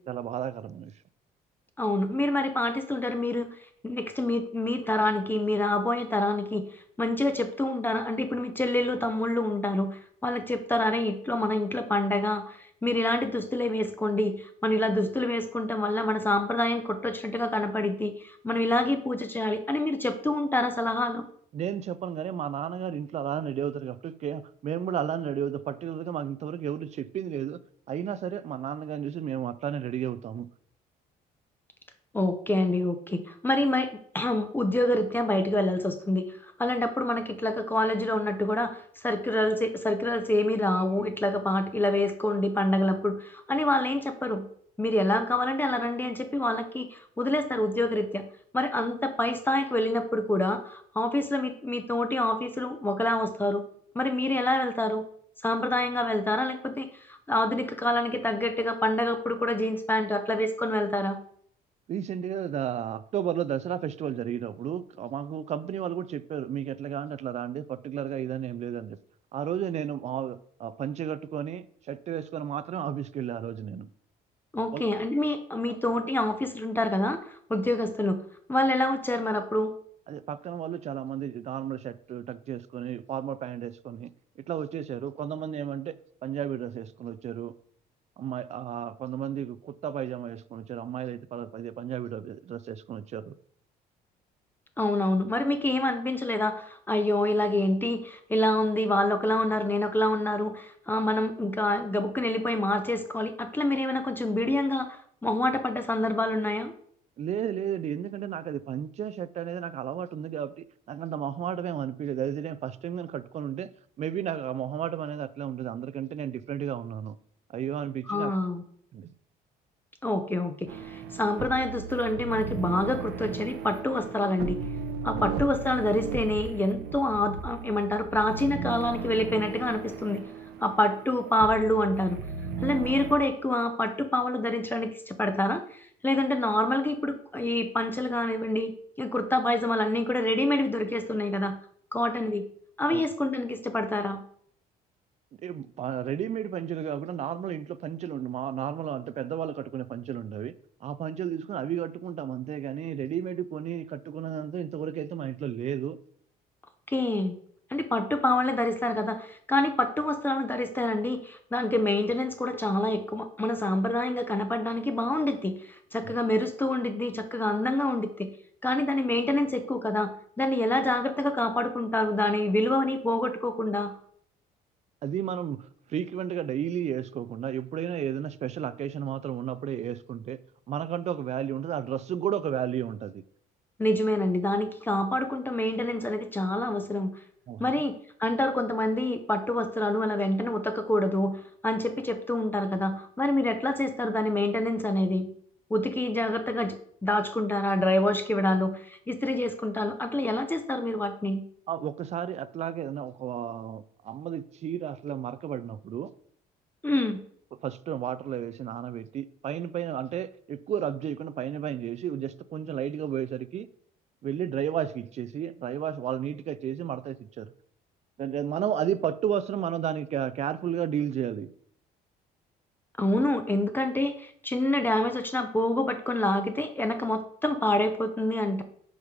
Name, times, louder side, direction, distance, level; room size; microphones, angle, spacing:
voice 1, 0.1-0.9 21.5-27.6 27.9-30.5 61.9-69.0 69.3-73.9 74.7-74.8 75.7-75.8 80.1-84.1 84.5-87.5 88.2-93.3 107.2-113.7 114.0-117.1 117.5-118.3 118.9-119.1 125.0-125.2 142.9-143.0 145.4-150.5 150.8-156.0 166.0-166.1 175.0-180.4 180.7-183.2 187.5-187.7 201.7-206.1 207.6-213.7 214.2-217.5 218.2-221.5, right 9 dB, 40° right, 0.4 m, -33 dB
voice 2, 1.8-3.5 3.8-21.3 32.1-44.5 44.8-48.3 48.5-53.6 53.9-55.1 55.4-61.2 74.5-77.2 77.5-78.2 78.5-79.7 94.8-106.7 118.1-118.6 120.0-124.6 125.0-130.2 130.6-132.2 132.6-141.6 141.9-142.4 142.8-144.2 156.9-157.4 157.7-168.3 168.6-173.9 183.8-187.2 187.6-195.3 195.7-201.4 206.8-207.2 223.0-228.6, left 1 dB, 10° left, 0.7 m, -27 dB
sound 1, 120.7-133.2, right 6 dB, 80° right, 0.8 m, -36 dB
5.2 x 4.7 x 4.9 m
cardioid pair, 110°, 17 cm